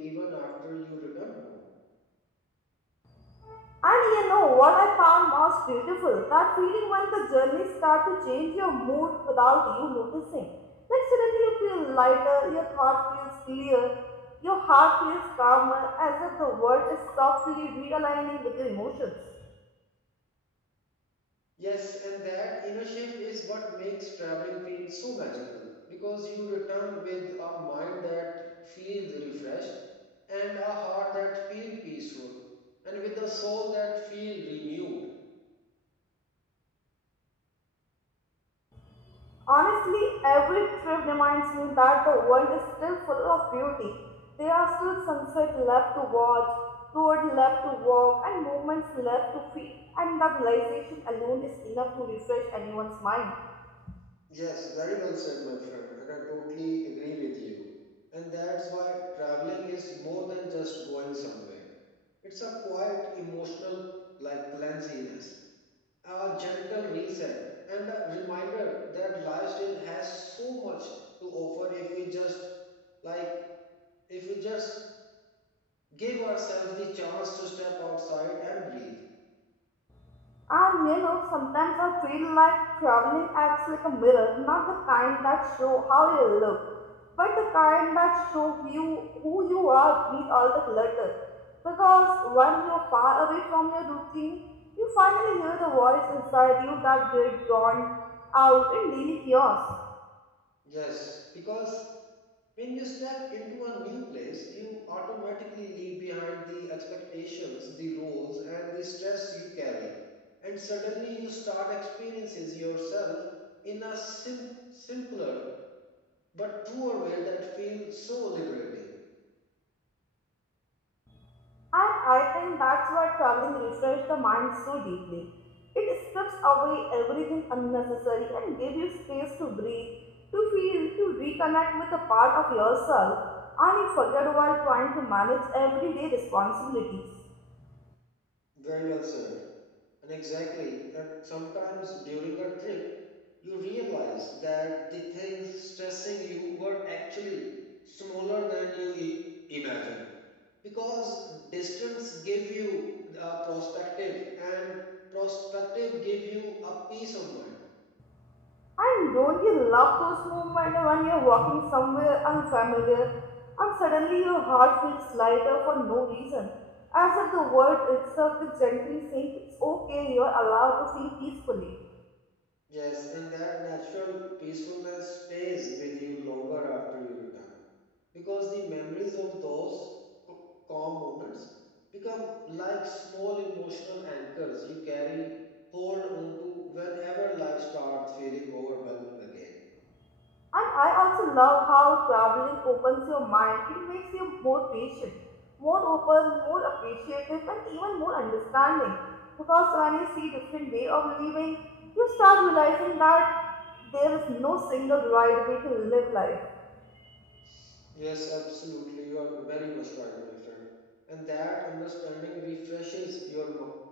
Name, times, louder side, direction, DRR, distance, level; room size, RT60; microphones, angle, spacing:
voice 1, 0.0-1.6 21.6-29.7 30.3-32.3 32.8-35.0 54.3-57.6 58.1-61.7 62.2-63.8 64.2-65.3 66.0-67.4 67.7-70.9 71.2-72.4 73.0-73.3 74.1-74.7 75.9-78.9 100.6-101.8 102.6-106.8 107.1-109.9 110.4-113.2 113.6-114.4 114.7-115.4 116.3-118.9 138.6-139.4 140.0-142.8 143.4-147.4 147.9-149.2 149.5-150.0 150.7-154.8 155.1-157.6 172.7-177.5 178.1-179.9 180.7-181.4 182.0-185.3 185.7-189.6 207.5-210.6 211.1-213.6, left 1 dB, 40° left, -3 dB, 4.0 m, -35 dB
voice 2, 3.5-10.5 10.9-14.0 14.4-19.1 39.5-44.0 44.4-46.5 46.9-53.3 80.5-86.6 87.2-91.2 91.6-94.4 94.8-97.9 98.3-99.6 121.7-125.3 125.8-129.9 130.3-133.2 133.6-137.0 158.8-163.2 163.6-166.5 166.9-171.7 190.5-195.2 195.6-198.9 199.4-201.6 202.0-203.4 203.9-206.4, left 1 dB, 15° left, 1 dB, 0.6 m, -24 dB
20.0 x 8.2 x 3.7 m, 1.3 s
head